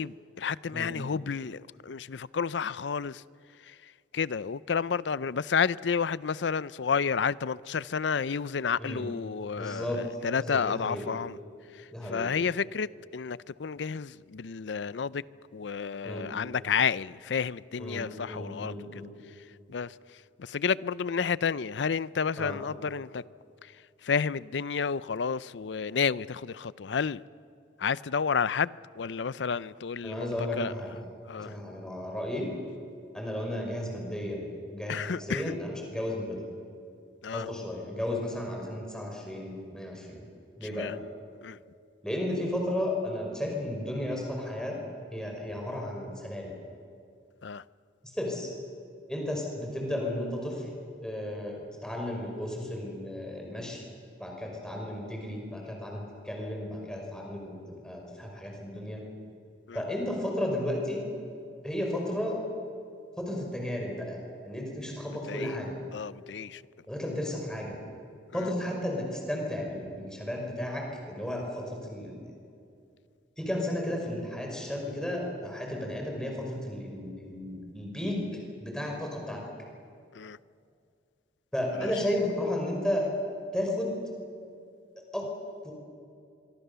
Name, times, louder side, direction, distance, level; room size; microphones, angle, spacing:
voice 1, 0.0-3.2 3.6-11.4 11.7-15.2 15.5-19.0 19.7-20.0 20.4-23.2 23.6-23.7 24.0-27.2 27.8-30.3 30.6-30.7 31.2-31.6 34.9-35.5 37.2-37.5 40.7-41.0 41.4-41.6 47.4-47.6 59.7-59.8 65.3-65.6 65.9-66.6 68.3-68.5 80.1-80.4 81.8-81.9, left 6 dB, 85° left, 0.5 m, -31 dB
voice 2, 9.6-10.0 10.4-11.0 11.9-12.2 16.0-16.3 17.8-19.1 22.4-22.6 30.0-30.9 31.3-32.5 33.1-36.4 37.3-40.2 40.6-40.9 42.0-44.8 45.1-46.5 48.1-48.5 49.1-50.7 51.0-53.8 54.2-57.6 57.8-59.0 59.7-61.0 61.6-62.4 63.2-64.2 64.4-65.8 66.9-67.8 68.3-72.3 73.4-78.2 78.6-79.4 81.5-83.0 83.5-84.0 85.1-85.3 85.6-85.7, left 1 dB, 5° left, 5.3 m, -33 dB
25.0 x 24.0 x 6.9 m
head